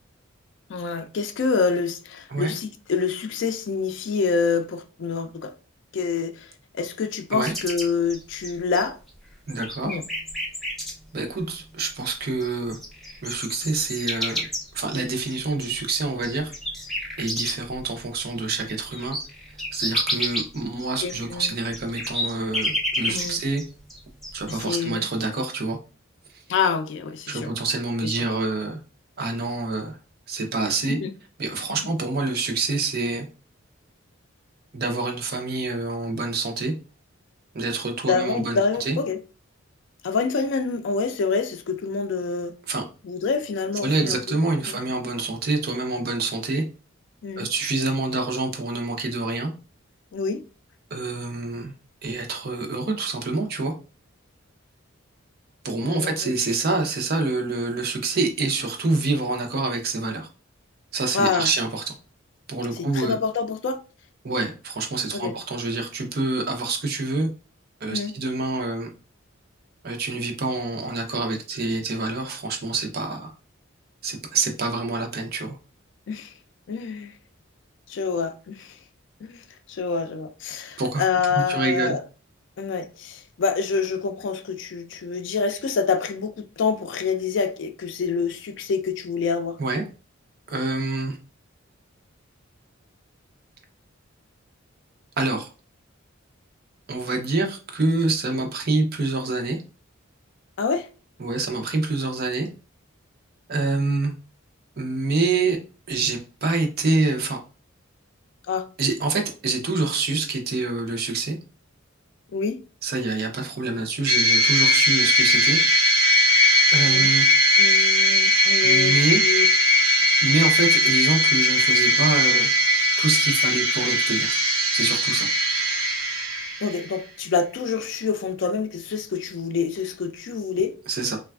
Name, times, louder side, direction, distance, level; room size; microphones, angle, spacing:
voice 1, 0.7-5.5 5.9-6.5 6.7-9.0 9.8-10.0 21.0-21.5 23.1-23.4 24.5-25.1 26.5-27.5 28.0-28.1 30.8-31.1 31.8-31.9 38.1-39.2 40.0-42.5 43.0-44.4 44.7-44.8 47.2-47.5 50.1-50.4 55.8-56.3 61.1-61.5 62.8-63.8 65.1-65.3 67.9-68.1 76.1-76.3 76.7-77.1 77.9-78.7 79.2-79.4 79.7-82.0 82.6-89.6 100.6-100.9 108.5-108.7 112.3-112.6 116.8-117.1 117.6-119.5 126.6-130.7, left 5 dB, 60° left, 0.3 m, -26 dB
sound 1, 7.4-9.1 9.5-10.9 12.1-12.2 12.4-17.8 18.2-18.3 18.6-23.6 23.9-24.6, equal, ahead, 0.5 m, -30 dB
voice 2, 9.5-10.0 11.1-12.8 13.2-14.5 14.7-16.5 17.2-19.2 19.7-23.6 24.3-25.8 27.3-28.8 29.2-30.0 30.3-31.0 31.4-33.3 34.7-36.7 37.5-39.0 42.7-42.8 43.7-46.6 47.4-49.5 50.9-51.7 52.0-53.7 55.6-60.3 60.9-62.0 62.5-63.2 64.2-67.3 67.8-68.9 69.8-73.3 74.0-75.6 80.8-81.0 81.3-82.0 89.6-89.8 90.5-91.2 95.2-95.5 96.9-99.6 101.2-102.5 103.5-104.1 104.8-105.6 105.9-107.4 108.8-111.4 112.8-115.6 116.7-117.3 118.6-119.2 120.2-122.5 123.0-124.4 124.7-125.3 130.9-131.2, right 3 dB, 45° right, 0.6 m, -26 dB
sound 2, 114.1-126.9, equal, 90° right, 0.8 m, -19 dB
3.2 x 2.3 x 2.3 m
head